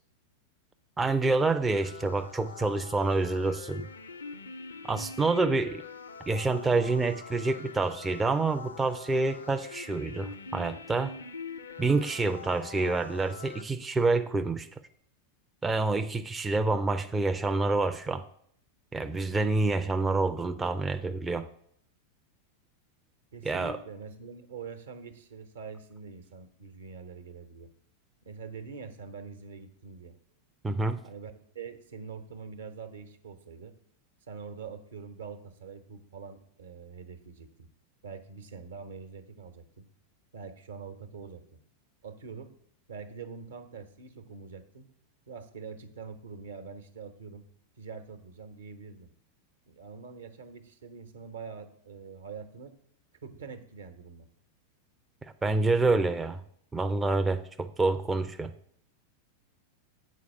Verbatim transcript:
Aynı diyorlardı ya işte bak çok çalış sonra üzülürsün. Aslında o da bir yaşam tercihini etkileyecek bir tavsiyeydi ama bu tavsiyeye kaç kişi uydu hayatta? Bin kişiye bu tavsiyeyi verdilerse iki kişi belki uymuştur. Ben o iki kişi de bambaşka yaşamları var şu an. Ya bizden iyi yaşamları olduğunu tahmin edebiliyorum. Ya Kesinlikle. Mesela o yaşam geçişleri sayesinde insan düzgün yerlere gelebiliyor. Mesela dedin ya sen ben İzmir'e gittim diye. hı hı, Hani ben de senin ortamın biraz daha değişik olsaydı sen orada atıyorum Galatasaray, hukuk falan e, hedefleyecektin. Belki bir sene daha mezuniyete kalacaktın. Belki şu an avukat olacaktın. Atıyorum. Belki de bunun tam tersi hiç okumayacaktın. Rastgele açıktan okurum ya ben işte atıyorum ticarete atılacağım diyebilirdin. Yani ondan yaşam geçişleri insanı bayağı e, hayatını kökten etkileyen durumlar. ya bence de öyle ya. Vallahi öyle. Çok doğru konuşuyor.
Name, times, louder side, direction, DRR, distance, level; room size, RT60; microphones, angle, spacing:
voice 1, 1.0-3.9 4.8-5.8 6.3-11.2 11.8-14.8 15.6-18.2 18.9-21.5 23.4-23.8 30.6-31.0 55.2-56.4 56.7-58.5, right 3 dB, 15° right, 8 dB, 0.4 m, -27 dB
sound 1, 1.7-13.6, left 5 dB, 75° left, 0.5 m, -44 dB
voice 2, 23.3-27.7 28.2-30.2 31.0-33.7 34.3-37.7 38.0-39.9 40.3-41.6 42.0-42.5 42.9-44.9 45.3-47.5 47.8-49.1 49.7-52.7 53.2-54.3, right 5 dB, 65° right, 9 dB, 1.0 m, -44 dB
8.3 x 4.7 x 6.7 m, 0.65 s
figure-of-eight pair, 90°, 0 cm